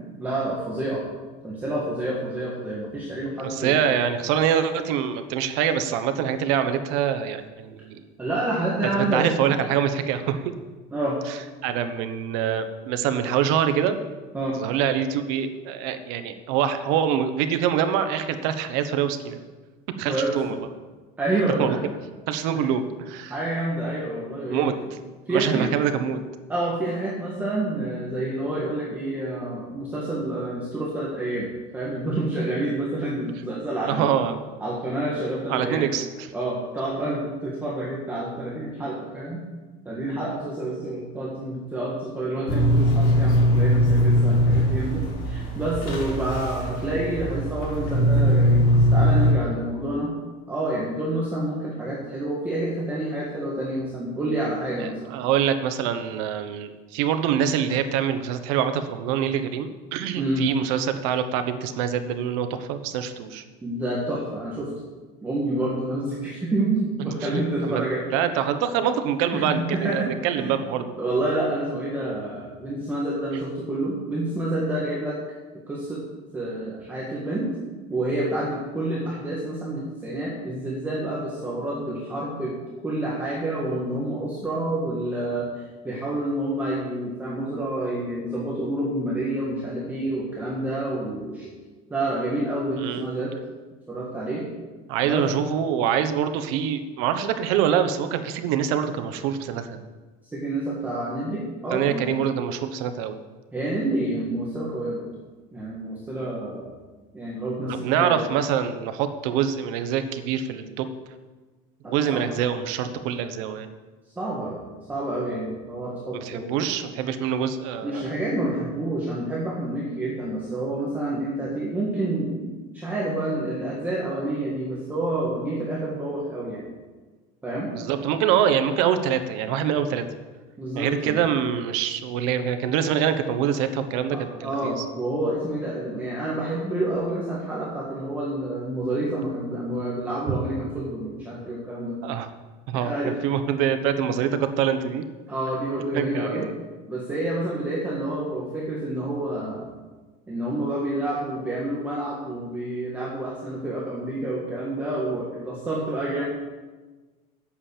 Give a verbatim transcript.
لا لا فظيعه، تمثيلها فظيع فظيع فظيع، مفيش تقريبا بس هي حد. يعني خساره ان هي دلوقتي ما بتعملش حاجه، بس عامه الحاجات اللي هي عملتها يعني. لا لا حاجات انت انت عارف، اقول عامله. لك على حاجه مضحكه قوي. اه انا من آه، مثلا من حوالي شهر كده كنت اه ظهر لي على اليوتيوب ايه، آه، يعني هو هو م- فيديو كده مجمع اخر ثلاث حلقات فريده وسكينه. دخلت شفتهم بس والله. ايوه والله دخلت شفتهم كلهم. حاجه جامده، ايوه والله موت. إيه. في مشهد في المحكمه ده كان موت. اه في حاجات مثلا آه، زي اللي هو يقول لك ايه آه، مسلسل آه، الاسطوره في ثلاث ايام، فاهم؟ يفضلوا مشغلين مثلا المسلسل على ال... اه، على القناه شغال ثلاث على اتنين ايام. اكس. اه تقعد بقى انت تتفرج انت على ثلاثين حلقه، فاهم؟ ثلاثين حلقه مسلسل الاسطوره، تقعد تقعد تتفرج اللي هو تنام تصحى بتاع، تلاقي نفسك لسه الحاجات دي جامده. بس وهتلاقي حديث طبعا انت ده جميل. بس تعالى نرجع لموضوعنا. اه يعني دول مثلا ممكن حاجات حلوه، وفي اي تاني حاجات حلوه تانية مثلا قول لي على حاجه مثلا. هقول لك مثلا، آم، في برضه من الناس اللي هي بتعمل مسلسلات حلوه عامه في رمضان نيللي كريم. امم في مسلسل بتاع اللي هو بتاع بنت اسمها زاد، ده بيقولوا ان هو تحفه بس انا ما شفتوش. ده تحفه، انا شفته. امي برضو نفس الكلام وخليني طب تتفرج. لا، انت هتدخل منطق مكالمه بقى، نتكلم نتكلم بقى في الحوار ده. والله لا انا اسمه ايه ده، بنت اسمها زاد ده انا شفته كله. بنت اسمها زاد ده جايب لك قصه آه، حياه البنت، وهي بتعدي بكل الاحداث مثلا بالتسعينات، بالزلزال بقى، بالثورات، بالحرب، بكل حاجه، وان هم اسره وال بيحاولوا ان هم ي- فاهم اسره يظبطوا امورهم الماليه ومش عارف ايه والكلام ده و... لا لا جميل قوي، بنت مم. اسمها زاد اتفرجت عليه. عايز ابقى بس اشوفه، وعايز برضه في، ما اعرفش ده كان حلو ولا لا، بس هو كان في سجن النساء برضه كان مشهور في سنتها. سجن النساء بتاع نيلي اه نيللي كان. كريم برضه كان مشهور في سنتها قوي. هي نيلي ممثلة قوية برضه، يعني ممثلة، يعني لو طب بتمثل حلو. نعرف مثلا نحط جزء من اجزاء كبير في التوب، جزء من صعبة، اجزائه مش شرط كل اجزائه يعني. صعبة صعبة أوي يعني هو ما تحط. بتحبوش، ما بتحبش منه جزء مش آه، حكاية ما بحبوش، أنا بحب أحمد مكي جدا، بس هو مثلا أنت هتي... ممكن مش عارف بقى ال- الأجزاء الأولانية دي، بس هو جه في الآخر بوخ أوي يعني، فاهم؟ بالظبط. ممكن اه يعني ممكن اول ثلاثه، يعني واحد من اول ثلاثه. غير بالظبط. كده مش، واللي كان دنيا سمير غانم كانت موجوده ساعتها والكلام ده، اه كان كان آه، لذيذ. وهو اسمه ايه ده، يعني انا بحب له قوي مثلا الحلقه بتاعت اللي هو المزاريطه لما كان بي- بيلعبوا امريكان فوتبول ومش عارف ايه والكلام ده. اه. اه كان في برضه بتاعت المصاريطه كانت تالنت دي. اه دي برضو كانت جميلة قوي. جامده. بس هي مثلا بدايتها ان هو فكرة ان هو ان هم بقى بيلعبوا وبيعملوا ملعب وبيلعبوا احسن فرقة في امريكا والكلام ده، واتأثرت بقى جامد.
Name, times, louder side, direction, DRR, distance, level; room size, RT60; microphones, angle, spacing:
voice 1, 0.2-1.0 1.4-3.8 8.2-9.3 10.9-11.2 14.3-14.6 20.0-20.5 21.2-21.8 22.5-22.7 23.3-24.7 25.3-25.7 26.5-34.2 34.6-35.8 36.3-39.4 39.8-50.1 50.5-55.0 60.1-60.5 63.6-64.7 65.2-68.1 69.3-70.6 71.0-75.2 75.7-76.0 76.3-77.5 77.9-82.5 82.8-91.5 91.9-93.3 93.9-94.4 95.0-95.3 100.3-102.1 103.5-105.1 105.5-106.7 107.1-108.2 111.8-112.3 114.2-114.6 114.9-116.6 117.8-126.7 127.4-127.7 130.6-131.2 134.1-142.0 142.7-143.1 145.3-146.5 146.9-149.7 150.3-156.2, right 1 dB, 10° right, -5 dB, 1.6 m, -28 dB
voice 2, 3.4-8.0 9.1-10.4 11.3-11.4 11.6-14.0 14.5-19.4 20.0-20.7 21.6-21.8 22.3-23.3 24.5-24.7 25.3-26.2 33.8-34.4 35.5-36.1 54.8-63.4 67.3-70.8 92.8-93.0 94.9-99.8 101.7-103.2 107.7-110.9 111.9-113.7 116.2-118.1 127.7-130.0 130.8-134.7 140.3-140.4 142.0-142.3 142.7-142.9 143.2-145.0 145.9-146.5, right 9 dB, 90° right, 9 dB, 1.1 m, -25 dB
sound 1, 42.5-49.3, equal, 85° left, 3.7 m, -20 dB
8.6 x 7.4 x 8.4 m, 1.3 s
cardioid pair, 175°, 17 cm